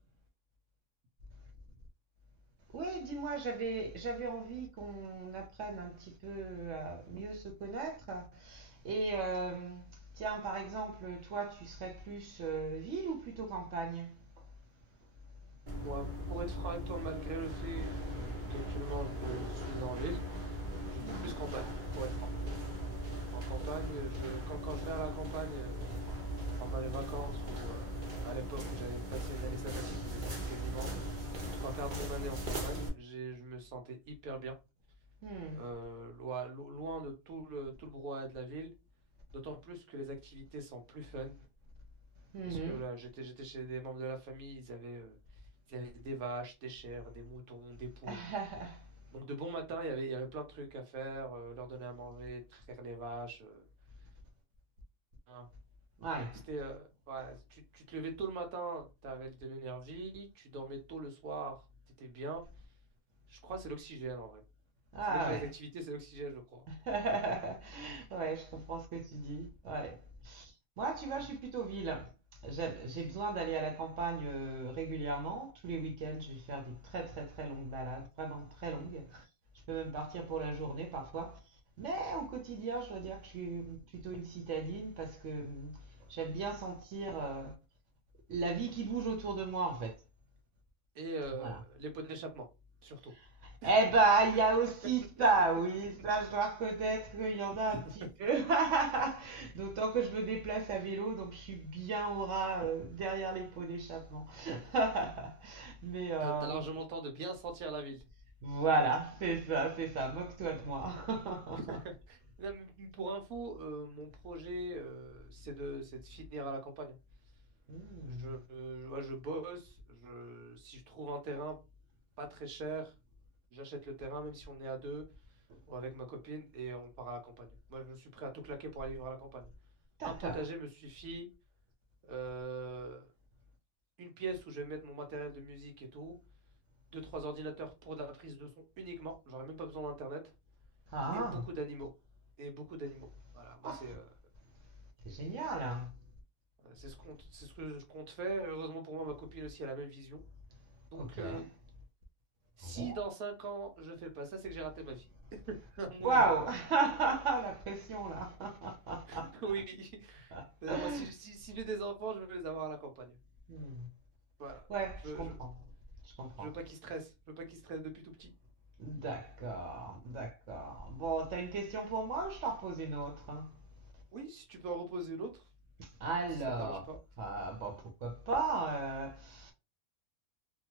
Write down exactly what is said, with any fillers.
Oui, dis-moi, j'avais j'avais envie qu'on apprenne un petit peu à mieux se connaître. Et euh, tiens, par exemple, toi, tu serais plus euh, ville ou plutôt campagne? Moi, pour être franc avec toi, malgré le fait qu'actuellement je suis dans l'île, je suis plus campagne, pour être franc. En campagne, je- quand, quand je vais à la campagne, euh, pendant les vacances ou euh, à l'époque où j'avais passé une année sabbatique, c'était quasiment trois quarts de mon année en campagne, j'ai- je me sentais hyper bien, Hmm. euh, loi- lo- loin de tout le, tout le brouhaha de la ville, d'autant plus que les activités sont plus fun. Parce que Mhm. là, j'étais, j'étais chez des membres de la famille, ils avaient, euh, ils avaient des vaches, des chèvres, des moutons, des poules. Donc de bon matin, il y avait, il y avait plein de trucs à faire, euh, leur donner à manger, traire les vaches. euh, hein. Ouais. C'était, euh, ouais, tu, tu te levais tôt le matin, tu avais de l'énergie, tu dormais tôt le soir, tu étais bien. Je crois que c'est l'oxygène en vrai. C'est même Ah pas les ouais. activités, c'est l'oxygène, je crois. Ouais, je comprends ce que tu dis. Ouais. Moi, tu vois, je suis plutôt ville. J'ai j'ai besoin d'aller à la campagne euh, régulièrement. Tous les week-ends, je vais faire des très très très longues balades, vraiment très longues. Je peux même partir pour la journée parfois. Mais au quotidien, je dois dire que je suis plutôt une citadine parce que hum, j'aime bien sentir euh, la vie qui bouge autour de moi en fait. Et euh, Voilà. les pots d'échappement, surtout. Eh ben, il y a aussi ça, oui, ça je dois reconnaître qu'il y en a un petit peu. D'autant que je me déplace à vélo, donc je suis bien au ras euh, derrière les pots d'échappement. Mais T'as, t'as euh, largement le temps de bien sentir la ville. voilà, c'est ça, c'est ça, moque-toi de moi. Non, mais pour info, euh, mon projet, euh, c'est de, c'est de finir à la campagne. Je, Hmm. euh, ouais, je bosse, je, si je trouve un terrain pas très cher, j'achète le terrain, même si on est à deux ou avec ma copine, et on part à la campagne. Moi, je suis prêt à tout claquer pour aller vivre à la campagne. Un D'accord. potager me suffit, euh, une pièce où je vais mettre mon matériel de musique et tout, deux, trois ordinateurs pour de la prise de son uniquement, j'aurais même pas besoin d'internet, et Ah, beaucoup d'animaux. Et beaucoup d'animaux. Voilà, moi, c'est euh, c'est génial, hein. c'est ce qu'on, c'est ce que je compte faire. Heureusement pour moi, ma copine aussi a la même vision. Donc, Ok. euh, si Bon. dans cinq ans je fais pas ça, c'est que j'ai raté ma vie. À mon niveau. Waouh, la pression là. Oui. C'est-à-dire, moi, si, si, si j'ai des enfants, je veux les avoir à la campagne. Hmm. Voilà. Ouais, Je je veux, je, comprends, je je veux comprends. pas qu'ils stressent. Je veux pas qu'ils stressent depuis tout petit. D'accord, d'accord. Bon, t'as une question pour moi ou je t'en repose une autre? Oui, si tu peux en reposer l'autre, si ça te dérange Alors, pas. ah, bon, pourquoi pas? euh,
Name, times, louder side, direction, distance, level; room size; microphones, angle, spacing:
voice 1, 2.7-14.4 21.0-21.3 35.2-35.6 42.3-42.8 48.1-48.9 56.0-56.4 64.9-65.5 66.7-72.1 72.4-79.2 79.7-81.4 81.8-85.8 86.1-87.5 88.3-89.9 91.4-91.6 93.1-106.6 108.4-111.8 117.7-118.3 130.0-130.4 140.9-141.4 143.6-144.0 145.0-145.9 150.9-151.4 152.6-153.0 156.0-159.3 160.3-161.1 163.5-163.9 164.7-165.5 166.0-166.5 168.8-173.5 175.8-176.9 177.2-179.5, right 3 dB, 65° right, 1.0 m, -35 dB
sound 1, 15.7-32.9, equal, 45° right, 0.8 m, -39 dB
voice 2, 15.8-20.2 20.9-22.3 23.3-26.0 26.6-28.0 28.2-31.2 31.5-34.5 35.5-38.7 39.3-41.4 42.4-45.2 45.7-48.2 49.1-53.6 55.3-55.5 56.5-61.6 62.0-62.4 63.3-64.4 65.1-66.7 90.9-92.5 92.8-93.1 93.6-93.7 97.7-97.8 106.2-108.0 111.5-117.0 118.0-121.6 122.2-122.9 123.5-125.0 125.7-129.5 130.0-131.3 132.1-133.1 134.0-136.2 136.9-138.5 138.8-140.2 141.1-141.9 142.4-143.1 143.3-144.1 146.6-150.2 150.9-151.4 152.6-155.1 155.3-156.3 159.1-163.2 164.4-164.6 165.0-165.4 166.4-168.3 174.1-175.5 176.6-177.0, right 3 dB, 85° right, 1.2 m, -42 dB
2.7 x 2.2 x 2.9 m
omnidirectional pair, 1.5 m